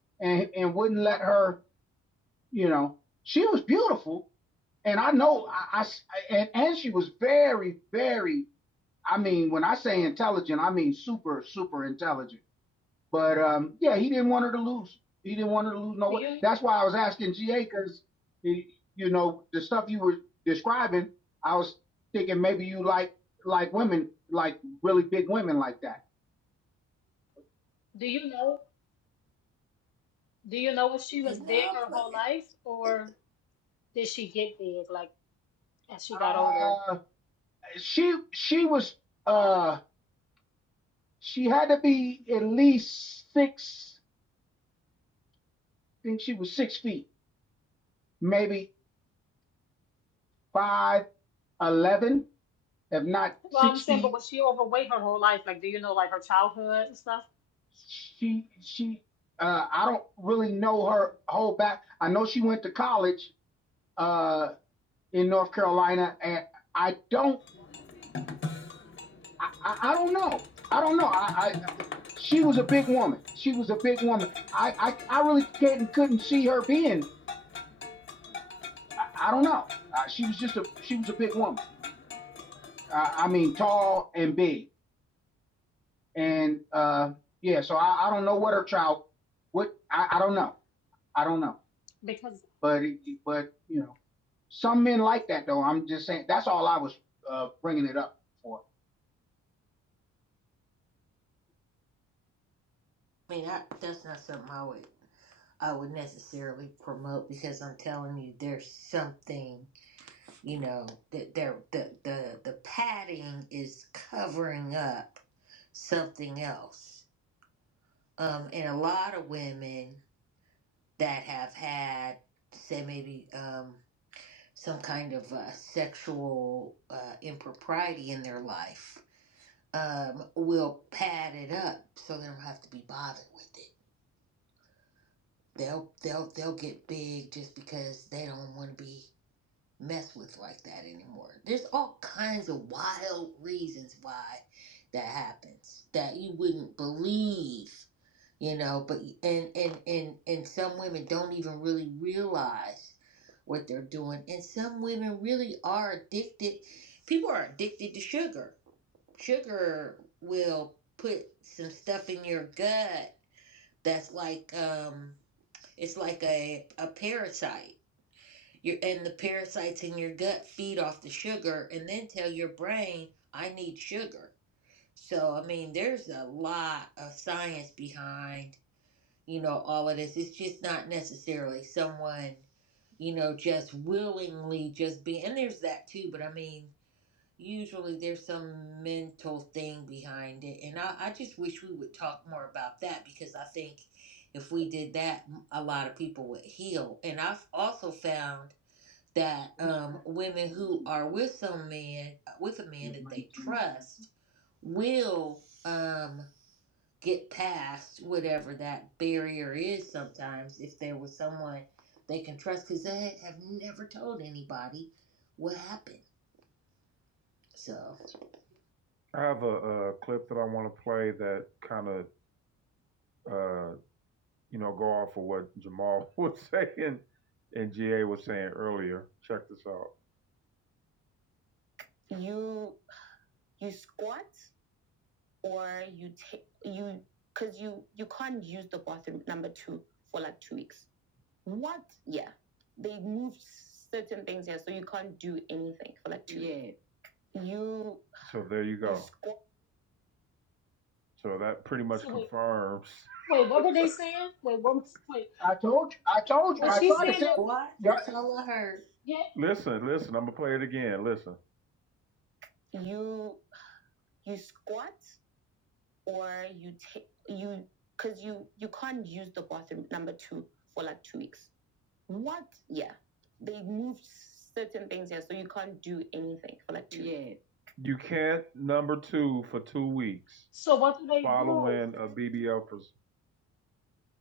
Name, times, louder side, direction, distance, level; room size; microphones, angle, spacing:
voice 1, 0.2-1.5 2.5-2.9 3.3-4.2 4.8-8.4 9.0-12.4 13.1-14.9 15.2-18.0 18.4-18.6 19.0-20.2 20.5-21.1 21.4-21.7 22.1-23.1 23.4-26.0 36.1-37.0 37.6-38.9 39.3-39.8 41.2-44.0 46.0-47.0 48.2-48.6 50.5-51.0 51.6-52.2 52.9-53.6 53.9-54.1 57.9-59.0 59.4-63.3 64.0-64.5 65.1-66.4 66.7-67.4 69.4-70.4 70.7-71.7 72.2-77.0 79.0-79.7 79.9-81.6 82.9-84.6 86.1-87.1 87.4-89.0 89.5-90.5 91.1-91.5 92.6-93.4 93.7-93.9 94.5-96.9 97.2-98.1 98.4-98.6 203.0-203.5 255.4-257.4 257.8-258.0, left 1 dB, ahead, 0.6 m, -26 dB
voice 2, 16.1-16.4 28.0-28.6 30.4-33.1 34.0-35.1 35.9-36.7 53.5-57.2 92.0-92.4 252.0-252.3 253.3-254.8 255.1-255.3 256.6-257.4 259.1-259.3 280.6-281.8, left 12 dB, 60° left, 0.4 m, -28 dB
voice 3, 31.2-32.0 32.8-32.9 103.3-104.9 105.2-115.1 115.5-117.0 118.2-120.0 121.0-122.2 122.5-123.8 124.1-129.0 129.4-133.7 135.6-139.1 139.8-147.8 148.4-158.5 159.2-160.0 160.2-160.7 161.0-163.1 163.3-165.1 165.6-167.7 168.2-173.1 173.3-174.3 174.7-178.5 179.3-182.4 183.0-186.7 187.4-198.5 198.8-204.1 204.6-206.3 207.0-211.6 212.1-214.9 215.4-216.0 217.5-218.2 256.6-258.8, right 6 dB, 65° right, 1.1 m, -35 dB
sound 1, 67.4-84.0, left 4 dB, 40° left, 0.8 m, -42 dB
voice 4, 219.1-222.1 223.2-223.8 224.5-227.0 227.5-229.0 229.3-229.9 232.1-233.2 233.6-234.5 235.4-237.0 237.4-239.8 240.1-240.8 241.5-241.8 242.1-242.3 242.8-246.7 247.3-249.3 251.2-253.5 254.2-254.3 259.4-261.4 262.7-263.8 264.3-265.2 266.1-267.6 268.0-270.4 270.8-271.5 272.1-272.4 272.7-273.0 273.4-277.4 277.8-280.4 281.2-282.9, right 6 dB, 40° right, 0.7 m, -35 dB
4.8 x 3.0 x 2.5 m
cardioid pair, 90°, 30 cm